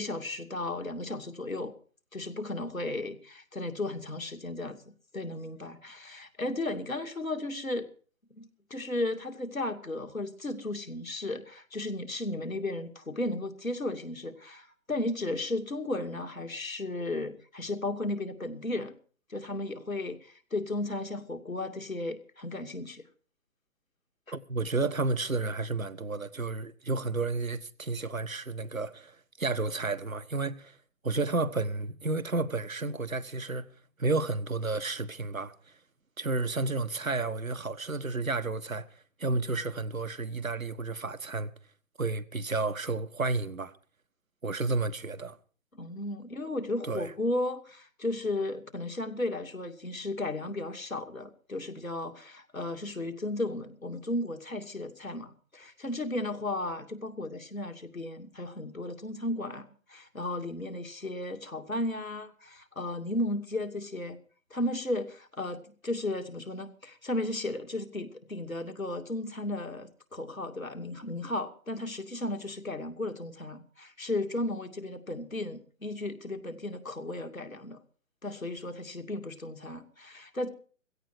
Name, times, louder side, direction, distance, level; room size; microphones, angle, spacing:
voice 1, 0.0-1.7 2.1-7.9 8.4-18.9 19.3-23.0 45.7-64.2 64.5-77.8 78.2-80.5, left 2 dB, 90° left, 2.6 m, -35 dB
voice 2, 24.3-30.8 31.0-33.7 34.0-35.5 36.2-38.9 39.2-41.5 42.0-43.7 44.4-45.4 46.9-47.1, right 3 dB, 85° right, 1.4 m, -31 dB
16.5 x 15.0 x 4.8 m
figure-of-eight pair, 130°, 40 cm